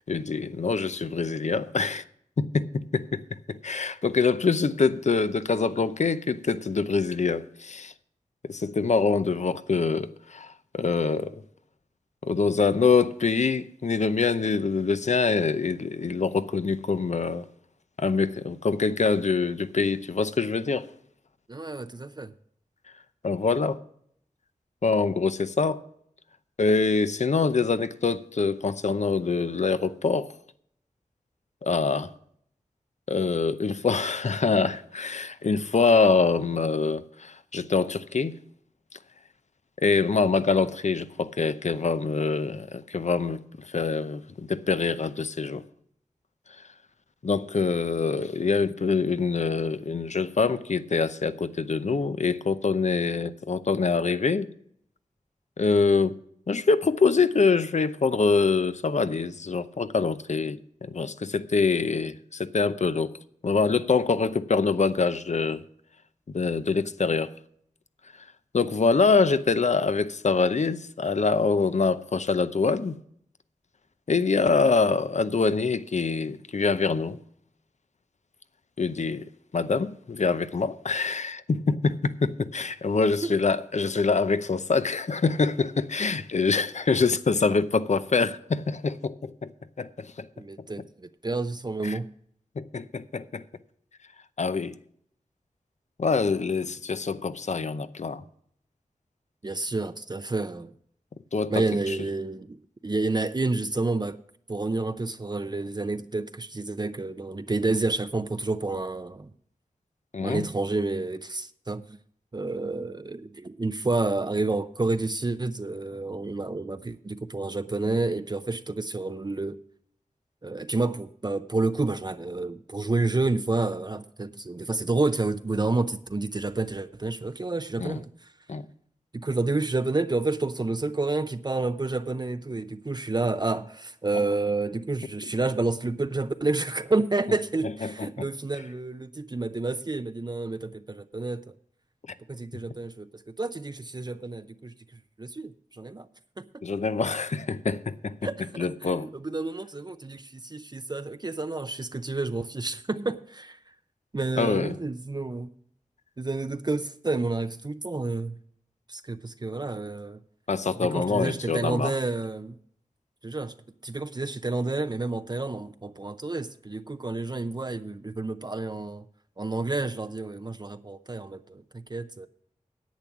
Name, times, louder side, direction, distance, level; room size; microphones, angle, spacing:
voice 1, 0.0-2.0 2.4-3.2 3.6-7.9 8.5-11.3 12.2-17.5 18.0-20.9 23.2-23.8 24.8-25.8 26.6-30.3 31.6-32.1 33.1-38.4 39.8-45.6 47.2-54.5 55.6-56.2 56.5-63.1 63.4-65.6 66.3-67.3 68.5-73.0 74.1-77.2 78.8-79.3 79.5-89.5 89.8-90.3 91.8-92.0 92.6-93.4 94.4-94.7 96.0-98.2 101.3-101.5 110.1-110.4 127.8-128.0 128.5-128.6 137.8-138.3 146.6-148.1 148.6-149.1 154.4-154.7 160.5-161.9, left 4 dB, 60° left, 0.7 m, -25 dB
voice 2, 21.5-22.3 83.2-83.3 90.4-92.1 99.4-100.7 101.5-102.6 102.8-104.2 104.5-109.3 110.2-111.9 112.3-119.6 120.4-128.3 129.1-141.5 142.3-144.7 145.2-146.1 146.4-146.5 148.2-153.6 154.1-155.5 156.2-158.4 158.9-160.2 160.8-162.6 163.2-163.5 163.8-169.0 169.4-172.3, right 3 dB, 30° right, 0.6 m, -29 dB
10.5 x 8.5 x 6.0 m
wide cardioid pair, 50°, 13 cm